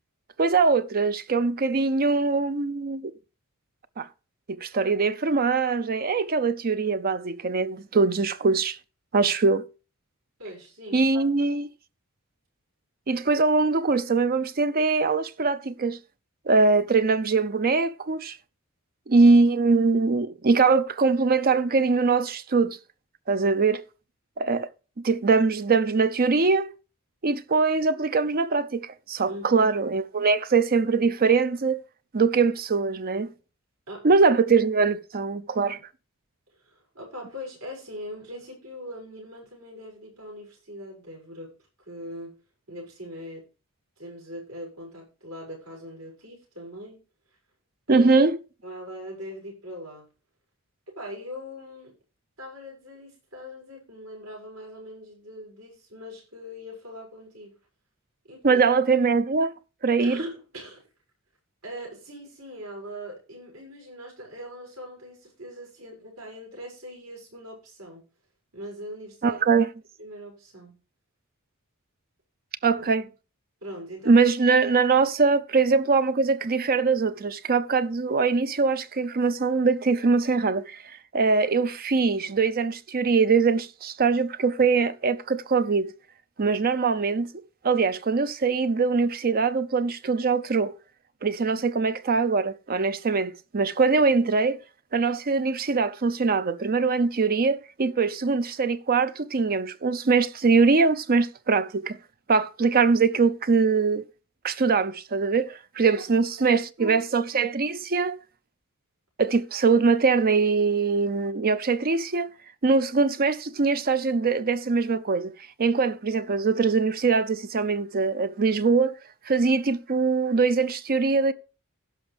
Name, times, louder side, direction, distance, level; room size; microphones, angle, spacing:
voice 1, 0.4-3.1 4.0-4.1 4.5-8.8 9.1-9.6 10.9-11.7 13.1-16.0 16.5-18.4 19.1-22.8 23.3-23.8 24.4-24.7 25.0-26.7 27.2-31.8 32.1-33.3 34.0-35.8 47.9-48.4 58.4-59.5 59.8-60.2 69.2-69.7 72.6-73.0 74.1-85.9 86.4-87.3 87.6-90.7 91.2-94.6 94.9-102.0 102.3-104.1 104.4-108.2 109.2-112.3 112.6-115.3 115.6-119.0 119.3-121.3, right 4 dB, 40° right, 0.6 m, -22 dB
voice 2, 10.4-11.3 29.3-29.7 33.9-34.1 36.6-41.5 41.8-42.4 42.7-43.5 44.0-47.0 47.9-48.1 48.6-50.0 50.9-51.9 52.4-57.6 58.3-58.7 60.0-60.8 61.6-68.1 68.5-69.4 70.0-70.8 72.7-73.1 73.6-74.2 106.5-107.1, equal, 75° right, 6.9 m, -41 dB
16.5 x 5.9 x 3.4 m
head